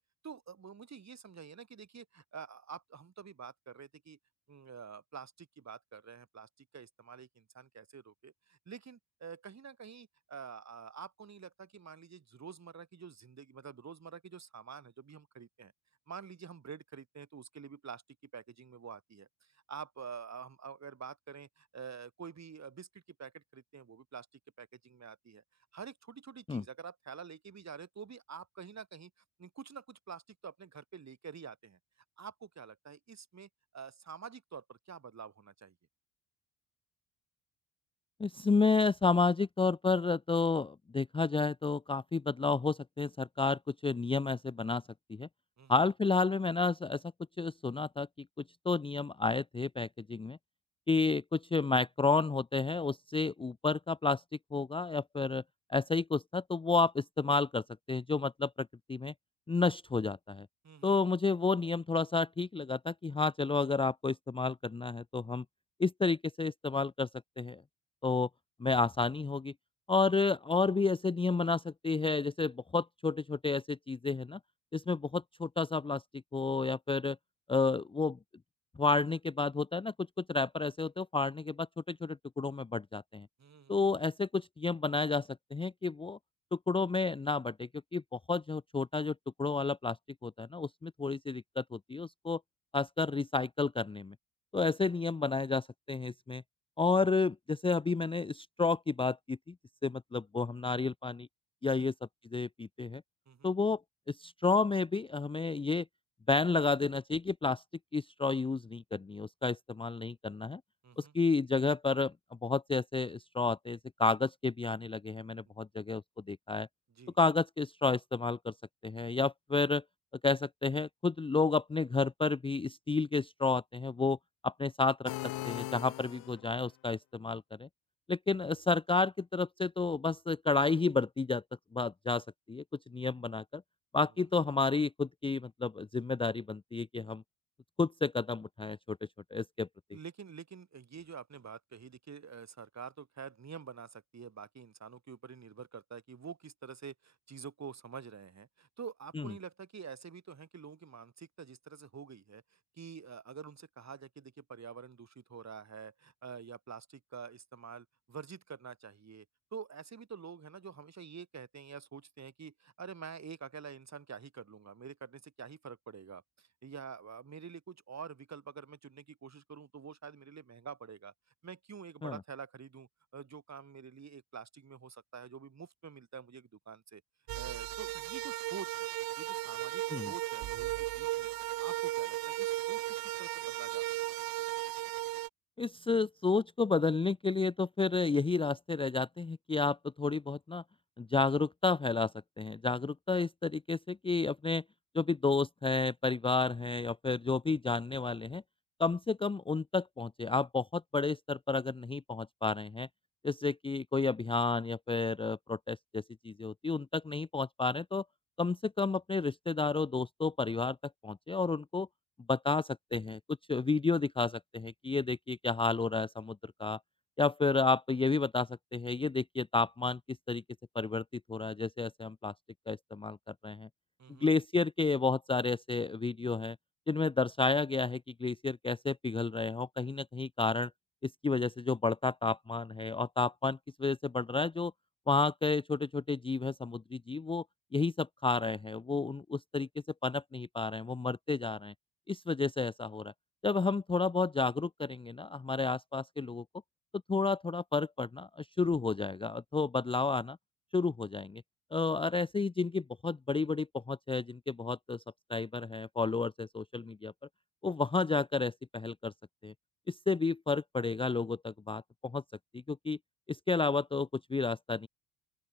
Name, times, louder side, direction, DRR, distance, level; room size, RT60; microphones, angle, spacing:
voice 1, 0.2-4.2 4.5-15.7 16.1-18.0 18.3-24.3 24.6-25.4 25.7-29.1 29.4-31.8 32.2-35.7 45.6-45.8 60.6-60.9 83.4-83.8 101.8-101.9 103.3-103.5 110.8-111.1 117.0-117.2 139.9-159.2 159.5-171.1 171.4-177.0 177.3-178.8 179.2-181.3 181.6-182.8 183.2-184.3 224.0-224.3, right 6 dB, 40° right, 6.5 m, -47 dB
voice 2, 38.2-44.8 45.1-45.3 45.7-47.0 47.4-48.1 48.7-50.4 50.9-54.2 54.5-55.4 55.7-59.1 59.5-60.5 60.8-65.4 65.8-67.1 67.4-67.6 68.0-68.3 68.6-69.5 69.9-74.4 74.7-76.0 76.3-77.2 77.5-78.2 78.8-79.9 80.3-83.3 83.7-86.2 86.5-90.0 90.2-92.4 92.7-94.1 94.5-96.4 96.8-99.5 99.8-101.3 101.6-101.9 102.3-103.0 103.4-103.8 104.1-105.8 106.3-107.6 107.9-110.6 111.0-112.1 112.4-116.0 116.3-116.7 117.2-118.5 118.8-119.8 120.2-124.2 124.4-125.1 125.4-127.7 128.1-131.4 131.7-132.6 132.9-133.6 133.9-137.2 137.8-139.0 139.3-139.7 172.0-172.2 179.9-180.1 185.6-190.6 191.0-192.1 192.4-194.6 194.9-198.4 198.8-202.9 203.2-208.0 208.4-210.8 211.0-211.9 212.3-213.2 213.5-216.8 217.2-220.0 220.3-220.4 220.7-221.0 221.3-222.3 222.7-223.2 223.4-223.7 224.2-226.6 226.9-230.7 231.0-234.7 235.1-237.4 237.7-239.7 240.0-241.7 242.1-243.1 243.4-246.4 247.1-250.4 250.7-251.4 251.7-255.0 255.3-257.1 257.6-259.1 259.4-259.5 259.9-262.2 262.7-263.0 263.3-264.9, left 4 dB, 15° left, 0.6 m, -31 dB
sound 1, 125.1-126.6, left 18 dB, 60° left, 0.7 m, -39 dB
sound 2, 177.3-185.3, right 17 dB, 55° right, 0.8 m, -36 dB
open air
supercardioid pair, 70°, 42 cm